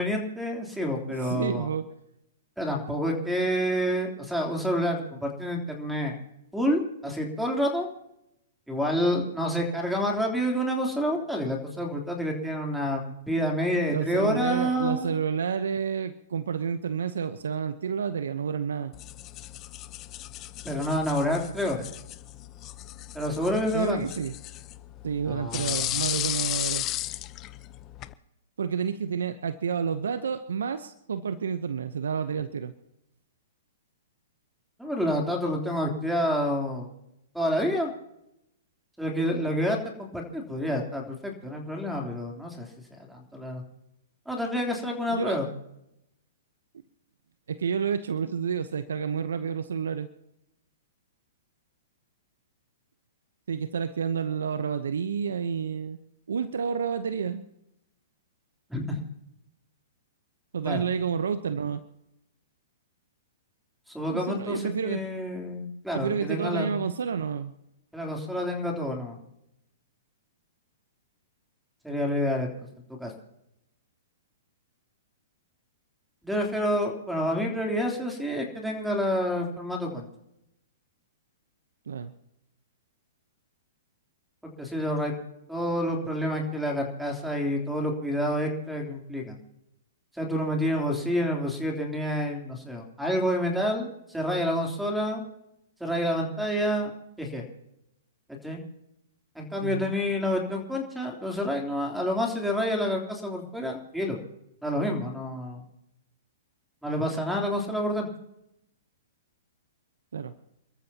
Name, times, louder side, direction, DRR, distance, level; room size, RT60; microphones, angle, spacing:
voice 1, 0.0-1.7 2.6-6.1 6.5-7.9 8.7-15.1 20.6-21.8 23.1-24.0 25.3-26.0 34.8-36.9 37.3-37.9 39.0-42.7 43.0-43.6 44.3-45.4 58.7-59.0 60.6-60.8 63.9-66.7 67.9-69.2 71.8-72.5 72.9-73.1 76.2-80.1 84.6-85.1 85.5-89.4 90.2-95.2 95.8-96.9 97.2-97.4 98.3-98.6 99.3-104.2 104.6-105.7 106.8-108.1, equal, ahead, 2 dB, 3.4 m, -28 dB
voice 2, 1.2-1.9 13.9-18.9 23.7-24.3 25.0-26.9 28.6-32.7 45.1-45.4 47.5-50.1 53.5-56.0 56.3-57.5 60.5-61.8 64.1-65.0 65.9-67.5 81.9-82.1 99.6-100.0 110.1-110.3, right 7 dB, 80° right, 12 dB, 0.8 m, -30 dB
sound 1, 18.9-28.1, left 14 dB, 30° left, 0.8 m, -35 dB
29.0 x 14.0 x 2.9 m, 0.84 s
hypercardioid pair, 125°, 0 cm